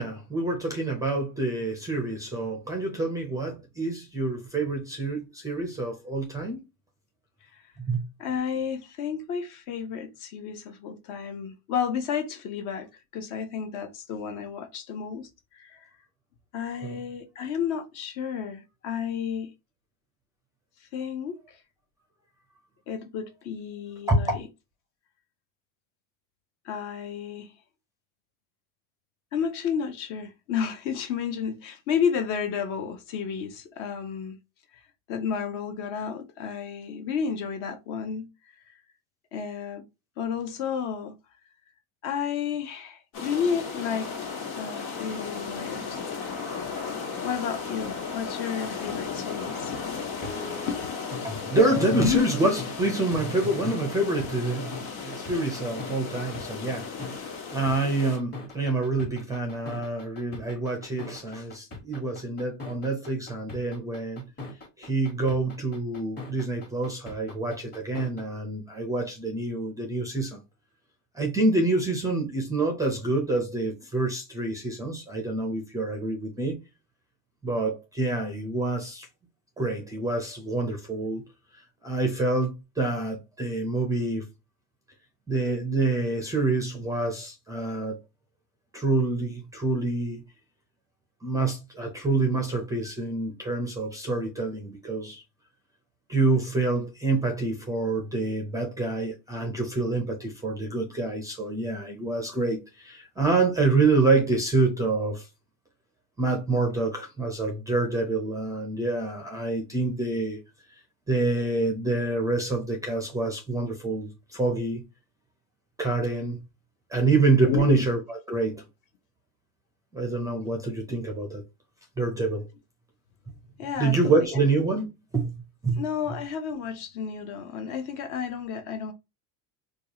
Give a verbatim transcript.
Uh, we were talking about the series, so can you tell me what is your favorite ser- series of all time? I think my favorite series of all time, well, besides Fleabag, because I think that's the one I watch the most. Uh, I I am not sure. I think it would be like I. I'm actually not sure. Now that you mentioned it, maybe the Daredevil series um, that Marvel got out. I really enjoy that one, uh, but also I really liked uh, Emily in Wires as well. What about you? What's your favorite series? Daredevil series was is my favorite, one of my favorite uh, series of all time. So yeah, I um I am a really big fan. Uh, really, I watch it since it was in net on Netflix, and then when he go to Disney Plus, I watch it again, and I watch the new the new season. I think the new season is not as good as the first three seasons. I don't know if you agree with me, but yeah, it was great. It was wonderful. I felt that the movie, the the series was uh, truly, truly must a truly masterpiece in terms of storytelling because you felt empathy for the bad guy and you feel empathy for the good guy. So yeah, it was great, and I really like the suit of Matt Murdock as a Daredevil, and yeah, I think the the the rest of the cast was wonderful. Foggy, Karen, and even the Punisher was great. I don't know what do you think about that Daredevil. Yeah, I Did you watch think the new one? no, I haven't watched the new one. I think I, I don't get. I don't.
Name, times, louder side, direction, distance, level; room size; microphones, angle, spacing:
voice 1, 0.0-6.6 7.8-8.1 16.8-17.0 24.1-24.4 51.2-64.2 64.8-70.4 71.1-76.6 77.4-79.1 79.6-81.2 81.8-84.2 85.3-88.0 88.7-90.2 91.2-95.2 96.1-105.3 106.2-110.4 111.1-114.8 115.8-116.4 116.9-118.6 119.9-121.4 122.0-122.5 123.8-125.4 125.6-125.8, right 3 dB, 10° right, 0.5 m, -27 dB
voice 2, 8.2-15.3 15.5-15.8 16.5-19.5 20.9-21.6 22.9-24.4 26.6-27.5 29.3-34.4 35.1-38.3 39.3-39.9 40.2-41.1 42.0-44.3 44.6-46.0 47.2-49.7 50.7-50.8 52.0-52.2 117.4-117.8 123.6-124.2 125.8-128.9, left 7 dB, 50° left, 0.8 m, -31 dB
sound 1, 43.1-58.2, left 5 dB, 80° left, 1.6 m, -35 dB
sound 2, 49.5-68.2, left 4 dB, 25° left, 1.3 m, -38 dB
4.6 x 2.4 x 2.8 m
cardioid pair, 165°, 40 cm